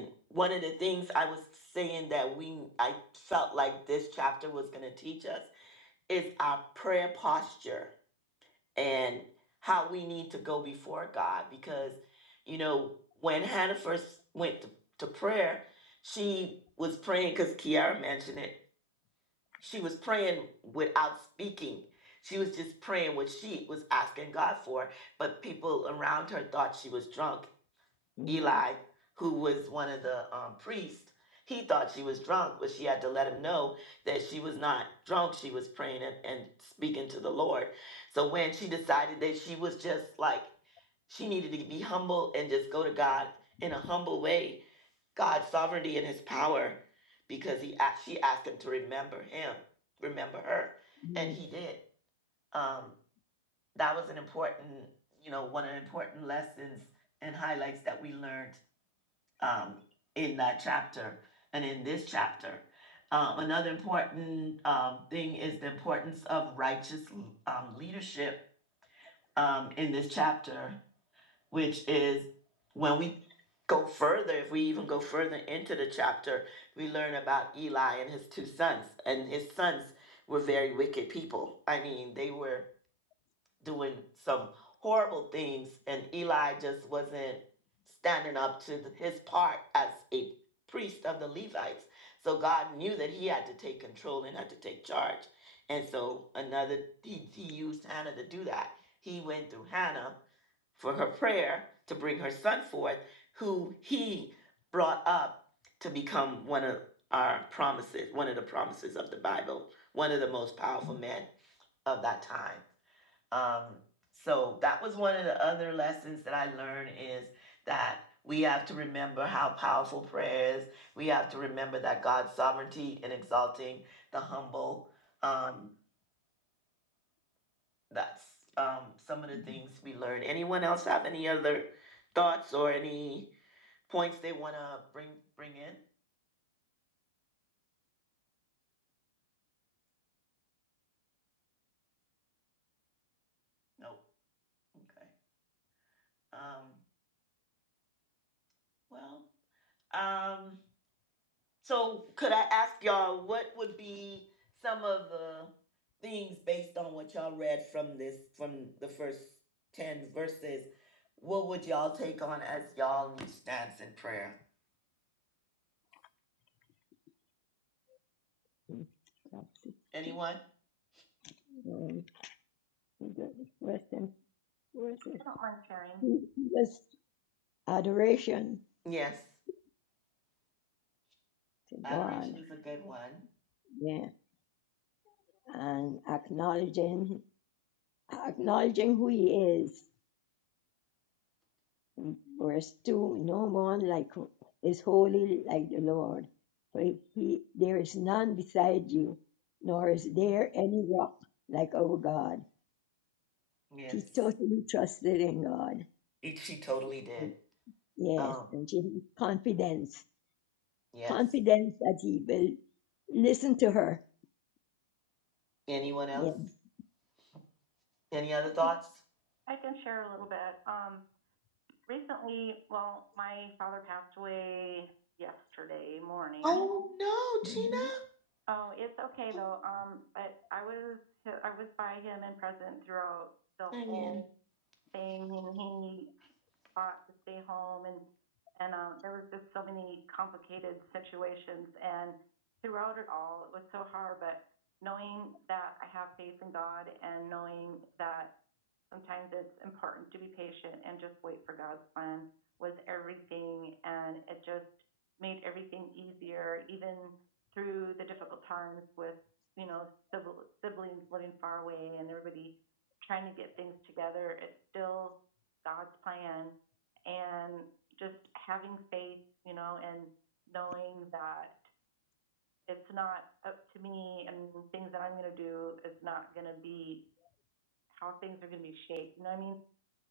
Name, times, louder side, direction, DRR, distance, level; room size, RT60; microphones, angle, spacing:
voice 1, 0.0-1.4 1.7-7.9 8.8-9.2 9.6-11.9 12.2-12.9 13.2-14.7 15.0-15.6 16.0-16.5 16.8-18.5 19.6-27.4 28.3-28.8 29.2-30.9 31.5-36.4 36.8-40.4 41.1-43.3 43.6-44.6 45.2-46.7 47.3-49.6 50.0-50.7 51.1-51.8 52.5-52.9 53.8-54.9 55.2-56.8 57.2-58.5 59.4-59.8 60.2-61.1 61.5-68.4 69.0-70.8 71.5-72.2 72.8-73.1 73.7-82.6 83.6-87.4 88.0-90.3 90.7-98.7 99.0-100.1 100.8-101.6 101.9-104.3 104.7-105.3 105.8-106.8 107.1-109.6 109.9-111.2 111.9-112.6 113.3-113.8 114.2-118.0 118.2-124.8 125.2-125.7 127.9-128.1 128.6-133.2 133.9-135.8 143.8-144.0 146.3-146.7 148.9-149.2 149.9-150.6 151.7-154.2 154.6-155.5 156.0-158.1 158.4-159.2 159.7-160.6 161.2-164.3 169.9-170.4 178.9-179.2 181.8-183.2 203.7-204.0 206.2-207.3 208.2-208.4 210.9-211.2 215.7-216.3 218.1-218.8 226.4-228.0 233.7-234.2, right 1 dB, 5° right, 1 dB, 2.3 m, -34 dB
voice 2, 51.0-51.4 110.8-111.0 129.3-129.6 168.7-168.9 169.3-169.5 170.1-170.2 171.2-172.3 173.0-174.1 174.7-175.2 176.0-176.8 177.7-178.6 181.7-182.4 183.7-184.1 185.5-187.2 188.1-189.7 192.0-194.3 194.6-196.3 196.7-199.2 199.6-201.1 201.5-202.4 203.9-205.9 207.2-207.3 208.0-210.0 211.0-212.6 213.1-214.0 216.1-216.5 227.4-227.9, left 17 dB, 40° left, 18 dB, 0.4 m, -31 dB
voice 3, 175.2-176.0 218.6-218.7 219.5-221.0 221.9-224.9 225.2-226.7 228.5-231.0 231.2-233.3 233.6-234.3 234.9-236.1 236.8-237.0 237.3-238.0 238.5-242.1 242.6-244.4 244.8-248.3 248.9-252.2 252.6-254.6 255.2-257.1 257.6-259.1 259.6-259.9 260.1-260.4 260.6-262.5 263.1-265.1 265.6-266.5 267.0-267.6 268.0-269.2 269.4-270.1 270.5-271.5 272.7-277.0 277.9-279.5, right 9 dB, 60° right, 9 dB, 1.3 m, -41 dB
7.2 x 6.7 x 5.7 m, 0.41 s
hypercardioid pair, 125°, 0 cm